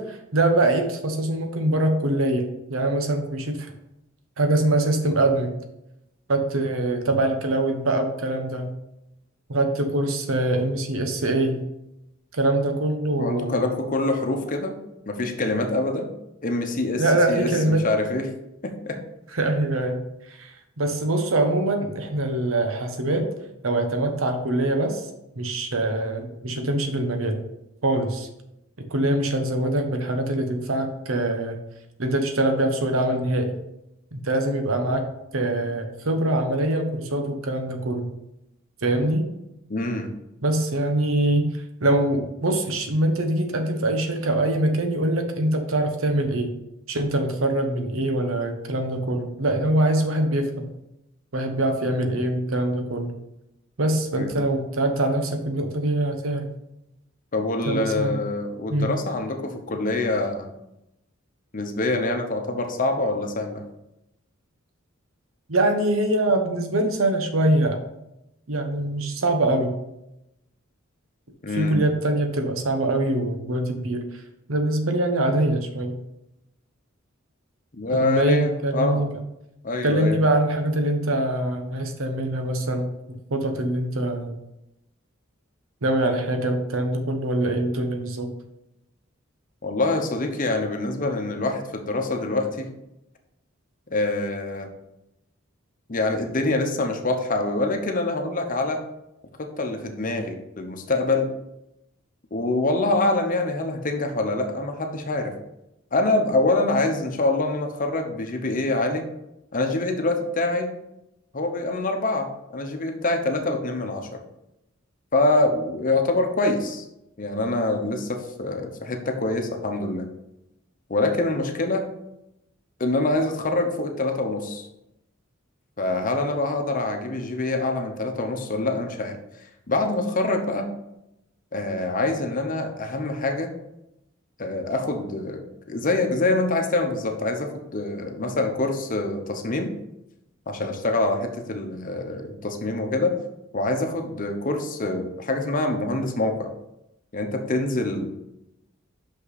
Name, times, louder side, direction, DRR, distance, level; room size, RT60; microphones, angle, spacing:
voice 1, 0.0-3.7 4.4-5.5 6.3-8.7 9.5-11.6 12.3-13.7 17.0-17.9 19.3-23.3 23.6-25.0 25.4-27.4 27.8-28.3 28.9-31.6 32.0-33.5 34.1-35.1 35.3-38.1 38.8-39.3 40.4-41.5 41.8-46.5 46.9-50.7 51.3-53.1 53.8-56.5 57.6-58.2 58.7-58.9 65.5-67.8 68.5-69.7 71.5-74.0 74.5-76.0 77.9-79.2 79.8-82.9 83.3-84.3 85.8-88.3, right 1 dB, 90° right, 5 dB, 1.0 m, -23 dB
voice 2, 13.2-14.8 15.1-16.1 16.4-18.3 18.6-19.0 39.7-40.1 54.2-54.3 57.3-60.5 61.5-63.6 71.4-71.8 77.7-79.1 79.6-80.2 89.6-92.7 93.9-94.7 95.9-98.8 99.4-101.3 102.3-105.4 105.9-109.1 109.5-110.7 111.3-114.2 115.1-116.8 117.2-120.1 120.9-121.9 122.8-124.7 125.8-129.2 129.7-130.7 131.5-133.5 134.4-135.4 135.7-139.7 140.5-143.2 143.5-146.5 147.1-148.3, left 2 dB, 40° left, 4 dB, 0.9 m, -25 dB
5.9 x 5.7 x 4.1 m, 0.86 s
head